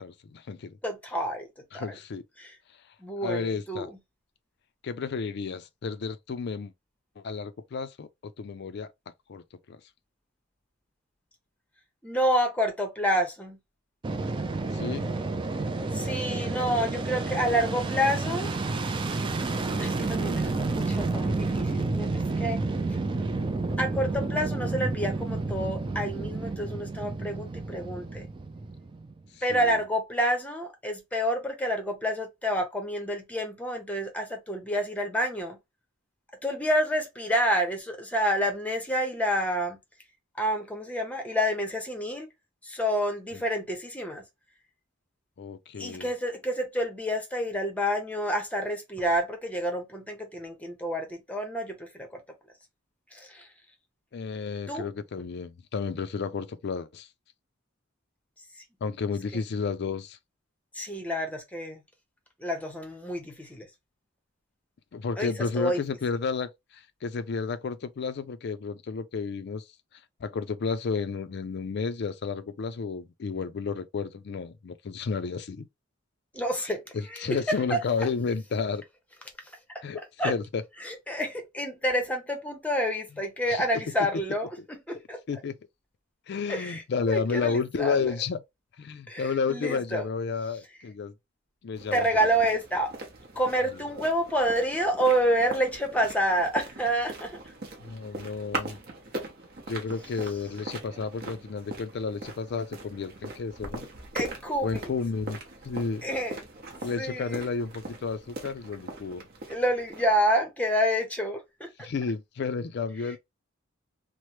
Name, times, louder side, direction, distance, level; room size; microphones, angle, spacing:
voice 1, 0.0-0.8 1.7-2.2 3.2-3.9 4.8-6.7 7.2-8.9 9.3-9.4 9.7-9.8 14.7-15.1 29.5-29.8 45.4-46.1 54.1-57.1 58.8-60.2 64.9-69.6 70.2-75.7 76.9-78.8 79.8-80.6 83.5-83.7 84.6-84.7 85.3-85.6 86.3-88.4 88.8-91.1 91.6-92.1 93.6-93.9 97.8-98.8 99.7-103.9 104.6-105.4 105.6-106.0 106.8-109.3 111.8-113.2, left 5 dB, 55° left, 0.4 m, -32 dB
voice 2, 0.8-1.5 1.7-2.0 2.4-2.5 3.0-3.9 12.0-13.6 15.9-18.5 19.8-22.6 23.8-28.3 29.4-35.6 36.4-39.8 40.4-42.3 42.6-44.2 45.8-52.1 53.1-53.5 54.7-54.8 60.7-61.8 62.4-63.7 65.2-65.8 76.3-76.8 77.1-77.8 80.2-80.3 80.8-84.5 84.9-85.2 86.5-86.8 87.1-88.0 89.1-90.1 91.9-92.9 93.4-97.4 104.1-104.9 106.0-106.4 107.0-107.4 109.5-111.9, equal, 5° left, 0.7 m, -28 dB
Fixed-wing aircraft airplane, 14.0-29.2, right 3 dB, 25° right, 0.3 m, -30 dB
sound 1, 91.8-110.3, right 2 dB, 50° right, 0.8 m, -41 dB
3.1 x 2.0 x 2.8 m
head